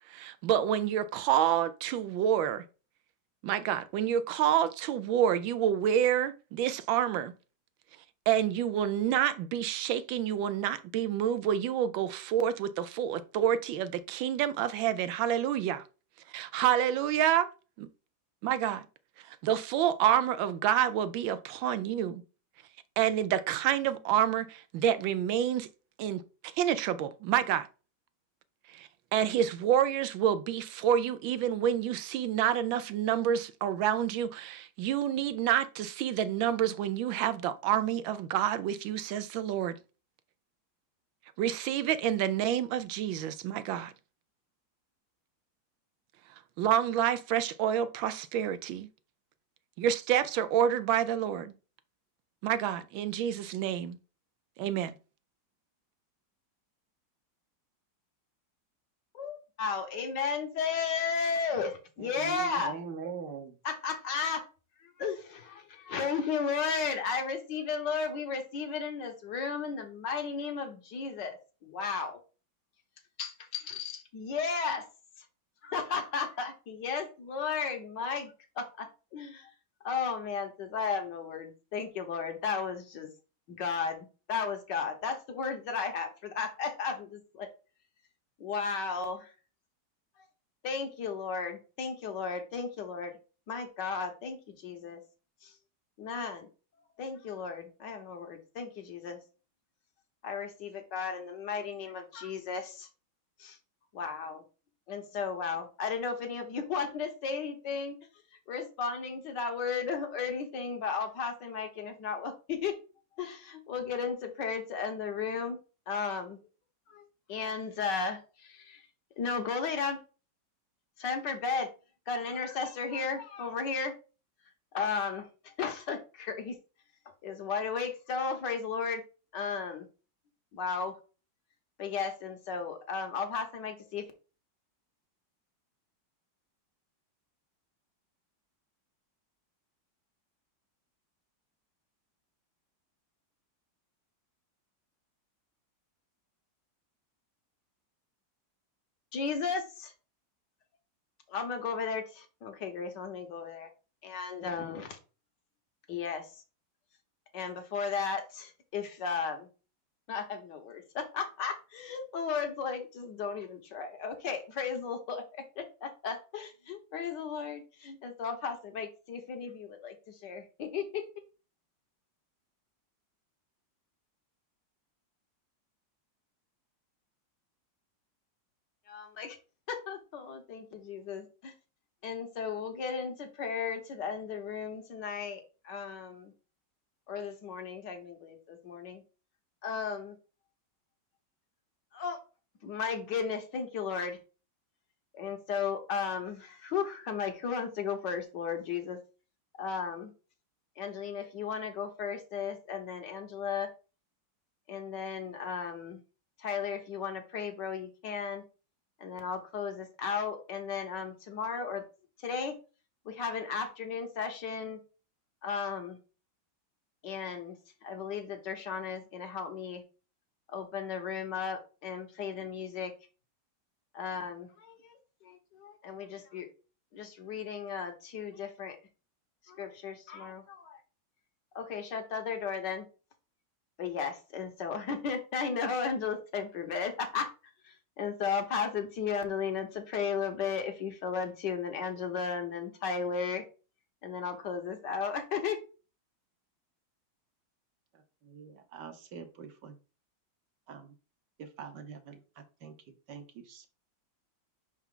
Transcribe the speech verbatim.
But when you're called to war, my God, when you're called to war, you will wear this armor and you will not be shaken. You will not be moved. Well, you will go forth with the full authority of the kingdom of heaven. Hallelujah. Hallelujah. My God, the full armor of God will be upon you. And in the kind of armor that remains impenetrable, my God. And his warriors will be for you, even when you see not enough numbers around you. You need not to see the numbers when you have the army of God with you, says the Lord. Receive it in the name of Jesus, my God. Long life, fresh oil, prosperity. Your steps are ordered by the Lord, my God, in Jesus' name. Amen. Wow, amen, sis. Yeah. Amen. Thank you, Lord. I receive it, Lord. We receive it in this room in the mighty name of Jesus. Wow. Yes. Yes, Lord. My God. Oh, man, sis, I have no words. Thank you, Lord. That was just God. That was God. That's the words that I have for that. I'm just like, wow. Thank you, Lord. Thank you, Lord. Thank you, Lord. My God. Thank you, Jesus. Man. Thank you, Lord. I have no words. Thank you, Jesus. I receive it, God, in the mighty name of Jesus. Wow. And so, wow. I don't know if any of you wanted to say anything responding to that word or anything, but I'll pass the mic, and if not, we'll, we'll get into prayer to end the room. Um, and, uh, no, go lay down. It's time for bed. Got an intercessor here, over here. Um, Grace is wide awake still. Praise the Lord. Um, wow. But yes, and so um, I'll pass the mic to see if. Jesus, I'm gonna go over there. T- okay, Grace, let me go over there. And um, yes, and before that, if um, I have no words. The Lord's like, just don't even try. Okay, praise the Lord. Praise the Lord. And so I'll pass the mic to see if any of you would like to share. I'm like, oh, thank you, Jesus. And so we'll get into prayer to the end of the room tonight, um, or this morning. Technically, it's this morning. Um, oh, my goodness. Thank you, Lord. And so, um, whew, I'm like, who wants to go first, Lord Jesus? Um, Angelina, if you want to go first, sis, and then Angela, and then um, Tyler, if you want to pray, bro, you can. And then I'll close this out. And then um, tomorrow or today, we have an afternoon session. Um, and I believe that Darshana is going to help me open the room up and play the music. Um, and we just be just reading uh, two different scriptures tomorrow. Okay, shut the other door then. But yes, and so I know Angela's time for bed. And so I'll pass it to you, Angelina, to pray a little bit if you feel led to, and then Angela, and then Tyler, and then I'll close this out. Okay, I'll say it briefly. Um, dear Father in heaven, I thank you. Thank you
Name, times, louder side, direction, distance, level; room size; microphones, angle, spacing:
voice 1, 0.1-2.6 3.4-7.3 8.3-15.8 16.3-17.5 17.8-17.9 18.4-18.9 19.2-22.2 23.0-25.7 26.0-27.7 28.7-39.8 41.4-43.9 46.6-48.9 49.8-51.5 52.4-54.0 54.6-55.0, right 10 dB, 85° right, 1.4 m, -28 dB
voice 2, 59.1-62.7 63.7-64.5 64.8-72.2 73.2-74.9 75.6-79.5 79.8-83.1 83.5-87.5 88.4-89.3 90.6-93.2 93.5-95.0 95.4-95.5 96.0-96.5 97.0-99.2 100.2-102.9 103.4-103.6 103.9-104.4 104.9-108.0 108.5-112.8 113.2-115.6 115.9-116.4 116.9-118.9 119.2-120.0 121.0-121.7 122.1-123.9 124.7-126.6 127.2-129.0 129.3-129.9 130.5-131.0 131.8-134.1 149.1-149.9 151.3-153.7 154.0-155.0 155.9-156.3 157.3-159.5 160.1-171.1 178.9-179.4 179.7-181.5 182.0-186.3 187.1-189.0 189.6-190.2 191.9-192.2 192.6-194.2 195.1-199.0 199.6-200.1 200.8-203.7 204.7-206.0 206.4-208.4 209.0-211.8 212.2-212.5 213.1-214.8 215.4-216.0 217.0-217.6 217.8-219.8 220.5-222.9 223.9-226.5 226.9-228.8 229.5-230.8 231.6-232.9 233.8-237.3 237.7-243.4 244.0-245.6, left 6 dB, 65° left, 1.6 m, -35 dB
voice 3, 62.0-63.6 247.9-249.8 250.7-250.9 251.4-253.7, right 6 dB, 70° right, 1.5 m, -44 dB
5.5 x 4.7 x 3.7 m
omnidirectional pair, 2.1 m